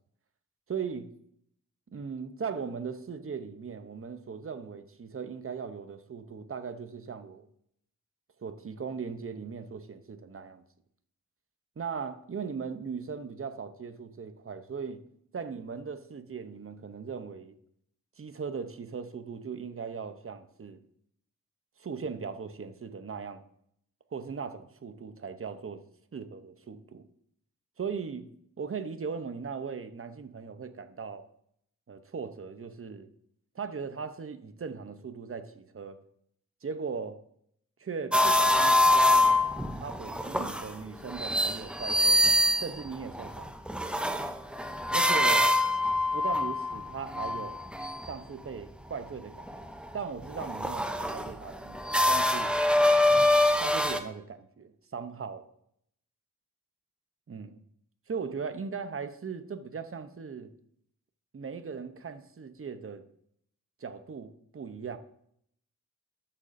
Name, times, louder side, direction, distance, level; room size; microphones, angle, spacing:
voice 1, 0.7-1.1 1.9-7.5 8.4-10.6 11.8-15.0 15.3-17.5 18.2-20.8 21.8-23.4 24.1-25.8 26.1-27.1 27.8-28.3 28.6-31.3 31.9-33.1 33.5-36.0 36.6-37.2 37.8-39.5 39.8-42.3 42.6-43.6 44.9-45.5 46.1-47.6 48.1-49.4 49.9-52.5 53.6-55.5 57.3-57.6 58.1-60.5 61.3-63.0 63.8-65.0, right 5 dB, 40° right, 0.8 m, -38 dB
sound 1, 38.1-40.7 41.0-48.1 49.4-49.9 50.2-54.0, left 1 dB, 5° right, 0.6 m, -25 dB
12.5 x 6.7 x 2.6 m
wide cardioid pair, 75°, 33 cm